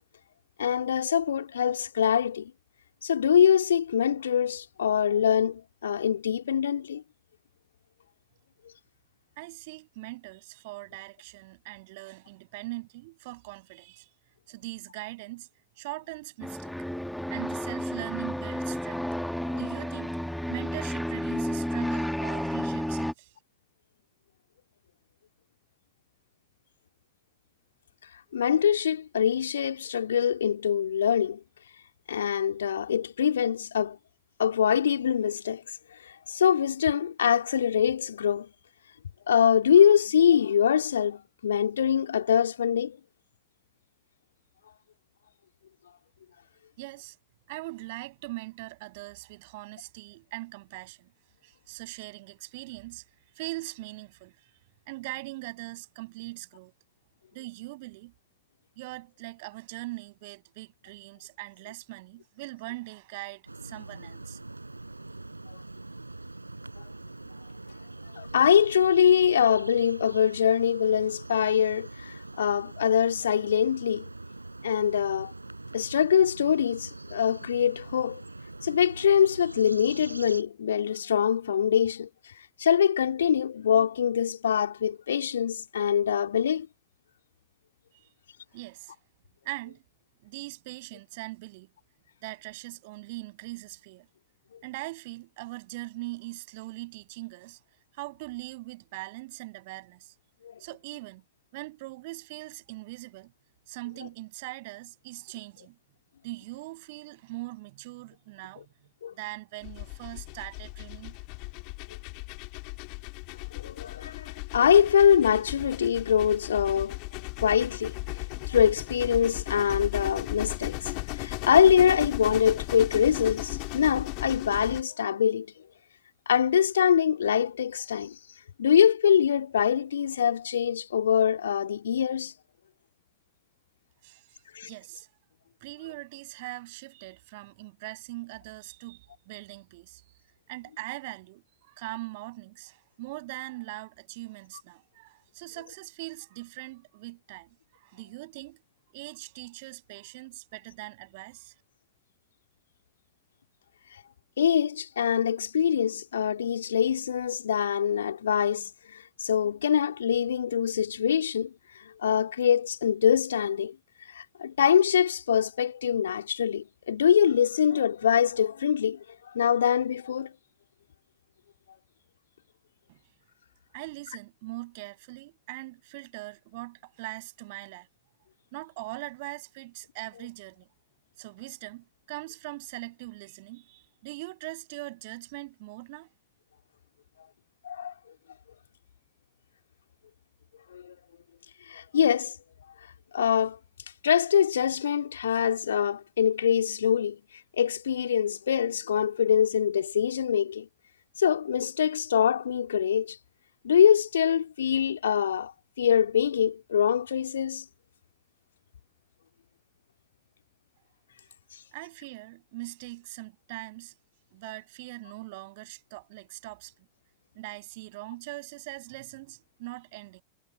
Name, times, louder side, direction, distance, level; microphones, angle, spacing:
voice 1, 0.6-2.5 3.0-7.0 28.3-31.4 32.1-34.0 34.4-35.6 36.0-38.5 39.3-43.0 65.5-65.6 68.1-74.1 74.6-75.3 75.7-78.2 78.6-82.1 82.6-86.7 100.4-100.5 109.0-109.1 113.5-117.0 117.4-117.9 118.5-125.5 126.3-128.2 128.6-132.3 134.5-134.7 154.4-161.5 161.8-163.8 164.1-169.0 169.3-170.3 187.6-187.9 190.7-190.9 191.7-192.4 193.1-193.6 194.0-197.2 197.6-200.7 201.2-203.2 203.6-205.5 205.8-207.6, left 8 dB, 65° left, 3.3 m, -24 dB
voice 2, 9.4-14.1 14.5-15.5 15.8-16.7 17.3-19.1 19.6-20.2 20.5-23.3 46.8-47.2 47.5-51.1 51.4-53.0 53.3-54.5 54.9-56.7 57.3-58.1 58.8-64.4 87.9-88.1 88.5-88.9 89.4-89.8 90.2-91.7 92.2-94.1 94.6-97.6 97.9-100.1 100.6-101.2 101.5-103.3 103.7-105.8 106.2-108.7 109.2-111.2 134.0-135.1 135.6-140.2 140.5-148.6 148.9-151.5 172.9-173.0 173.7-177.9 178.5-180.7 181.2-186.1 211.7-213.9 214.3-216.7 217.3-220.2, right 21 dB, 50° right, 6.5 m, -41 dB
sound 1, 16.4-23.1, equal, ahead, 1.7 m, -31 dB
sound 2, 63.5-80.4, right 2 dB, 85° right, 7.7 m, -43 dB
sound 3, 109.6-124.8, left 35 dB, 45° left, 3.0 m, -37 dB
figure-of-eight pair, 90°, 0 cm